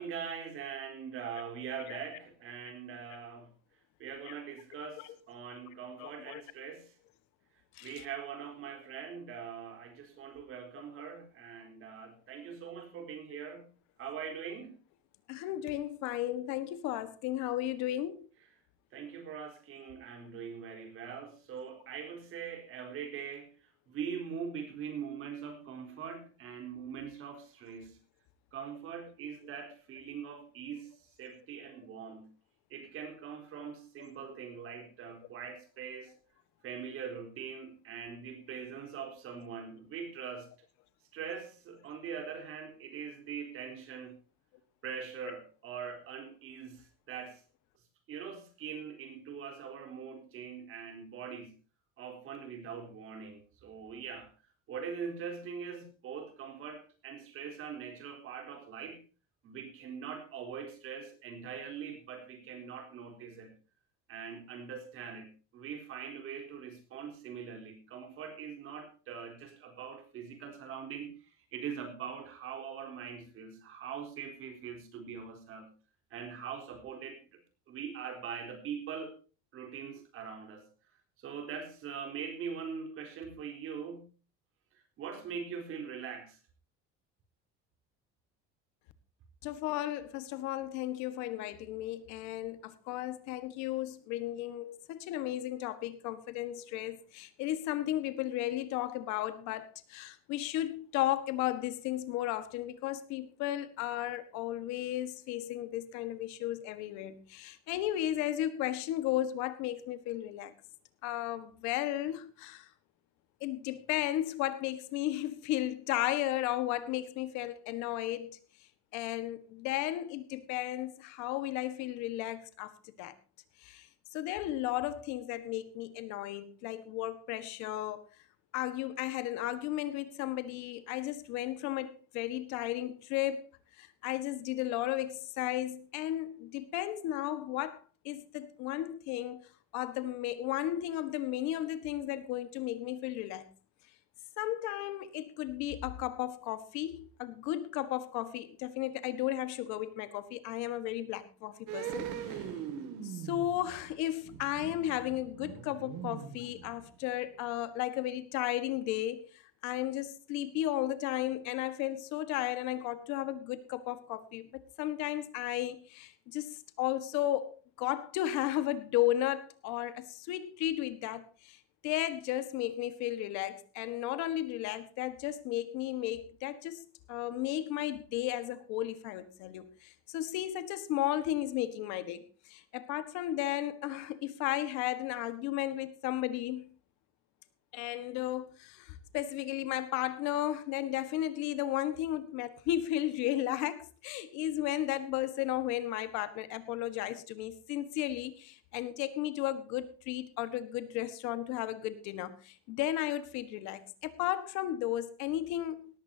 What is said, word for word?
guys, and uh, we are back, and uh, we are gonna discuss on comfort and stress. We have one of my friend. Uh, I just want to welcome her, and uh, thank you so much for being here. How are you doing? I'm doing fine. Thank you for asking. How are you doing? Thank you for asking. I'm doing very well. So I would say every day we move between moments of comfort and moments of stress. Comfort is that feeling of ease, safety, and warmth. It can come from simple things like uh, quiet space, familiar routine, and the presence of someone we trust. Stress, on the other hand, it is the tension, pressure, or unease that's you know skin into us, our mood change and bodies often without warning. So yeah, what is interesting is both comfort and stress are natural part of life. We cannot avoid stress entirely, but we cannot notice it and understand it. We find ways to respond similarly. Comfort is not uh, just about physical surrounding, it is about how our minds feels, how safe we feels to be ourselves, and how supported we are by the people routines around us. So that's uh, made me one question for you. What's make you feel relaxed? First of all, first of all, thank you for inviting me, and of course, thank you s- bringing such an amazing topic, confidence, stress. It is something people rarely talk about, but we should talk about these things more often because people are always facing this kind of issues everywhere. Anyways, as your question goes, what makes me feel relaxed? Uh, well, it depends what makes me feel tired or what makes me feel annoyed, and then it depends how will I feel relaxed after that. So there are a lot of things that make me annoyed, like work pressure. Argue I had an argument with somebody. I just went from a very tiring trip. I just did a lot of exercise, and depends now what is the one thing or the ma- one thing of the many of the things that going to make me feel relaxed. Sometime it could be a cup of coffee, a good cup of coffee. Definitely, I don't have sugar with my coffee. I am a very black coffee person. So if I am having a good cup of coffee after uh, like a very tiring day, I'm just sleepy all the time and I felt so tired and I got to have a good cup of coffee. But sometimes I just also got to have a donut or a sweet treat with that. That just make me feel relaxed, and not only relaxed, that just make me make that just uh, make my day as a whole, if I would tell you. So see, such a small thing is making my day. Apart from then, uh, if I had an argument with somebody, and uh, specifically my partner, then definitely the one thing would make me feel relaxed is when that person or when my partner apologize to me sincerely and take me to a good treat or to a good restaurant to have a good dinner. Then I would feel relaxed. Apart from those, anything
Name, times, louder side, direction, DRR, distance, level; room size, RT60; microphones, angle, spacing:
voice 1, 0.0-3.5 4.0-7.0 7.8-13.7 14.0-14.8 18.9-23.5 23.9-28.0 28.5-32.3 32.7-36.1 36.6-40.5 41.1-44.2 44.8-47.4 48.1-51.5 52.0-54.3 54.7-59.0 59.4-63.5 64.1-75.7 76.1-77.4 77.7-79.1 79.5-80.7 81.2-84.1 84.7-86.4, right 7 dB, 45° right, 5 dB, 4.0 m, -42 dB
voice 2, 6.0-6.4 7.7-7.9 15.3-18.3 89.4-110.5 111.0-112.7 113.4-118.4 118.9-122.7 123.0-123.1 123.6-123.9 124.1-128.0 128.5-133.5 133.8-137.8 138.0-139.4 139.7-143.5 144.4-152.5 153.0-159.3 159.6-167.5 167.8-171.6 171.8-182.2 182.5-186.6 187.7-205.9, left 14 dB, 70° left, 13 dB, 1.6 m, -34 dB
sound 1, 151.7-157.1 157.4-157.5, right 9 dB, 85° right, 2.4 m, -41 dB
18.0 x 14.5 x 2.8 m, 0.35 s
cardioid pair, 165°, 29 cm